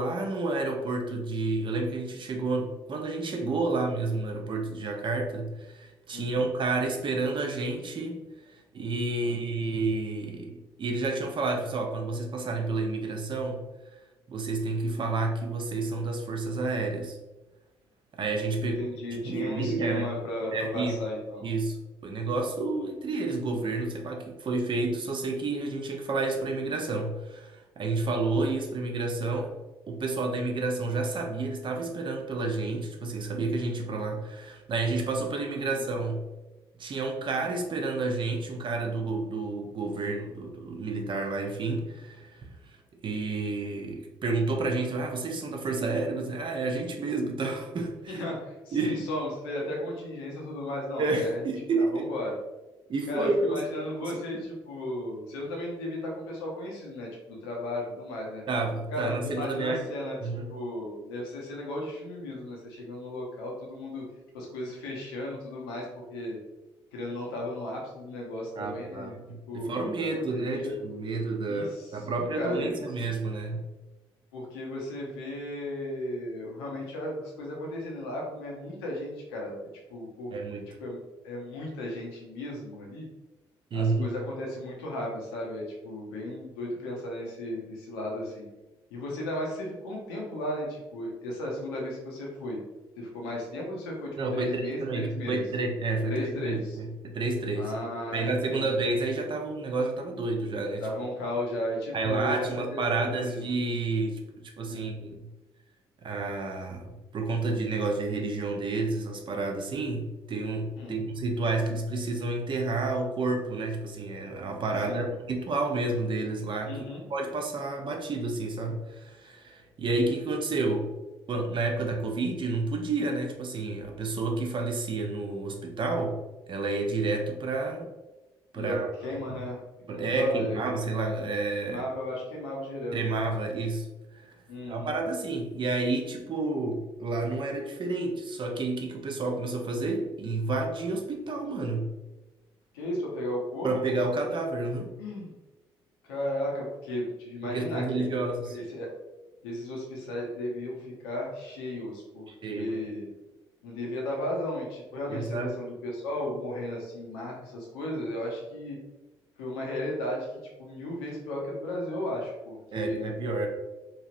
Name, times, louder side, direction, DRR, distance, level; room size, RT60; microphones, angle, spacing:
voice 1, 0.0-13.6 14.3-17.2 18.1-18.8 19.2-20.1 20.5-21.0 21.4-21.8 22.0-29.5 29.9-36.2 36.8-42.5 43.0-48.2 48.7-49.0 51.0-52.1 52.9-53.6 54.0-54.4 58.5-59.9 60.2-60.5 68.6-73.6 80.3-80.7 83.7-84.1 94.2-97.7 98.1-100.9 101.9-104.2 104.6-105.3 106.0-116.8 117.1-120.9 121.3-126.2 126.5-127.9 128.5-128.9 129.3-129.4 129.9-131.8 132.9-133.9 134.1-134.3 134.6-141.9 143.6-144.9 147.4-148.6 152.3-152.8 155.1-155.5 162.7-163.5, right 3 dB, 40° right, 3 dB, 0.6 m, -30 dB
voice 2, 6.1-6.4 9.2-9.5 18.6-21.5 35.5-35.9 48.1-51.4 51.8-52.3 53.1-58.4 58.9-64.0 64.3-66.4 66.9-69.1 69.5-70.7 71.5-72.8 74.3-79.6 79.9-80.4 80.8-81.0 81.2-83.1 83.7-88.5 88.9-92.6 93.0-95.4 96.1-96.8 97.6-98.8 100.8-103.5 104.7-104.9 110.8-111.0 114.8-115.1 116.6-117.0 128.5-129.6 129.9-130.7 131.6-133.3 134.5-134.9 142.7-144.0 145.0-145.3 146.0-148.0 148.4-148.9 149.4-153.1 153.6-158.8 159.4-160.3 160.6-163.1, left 1 dB, 75° left, -1 dB, 0.7 m, -35 dB
3.0 x 2.8 x 2.5 m, 1.1 s
figure-of-eight pair, 45°, 13 cm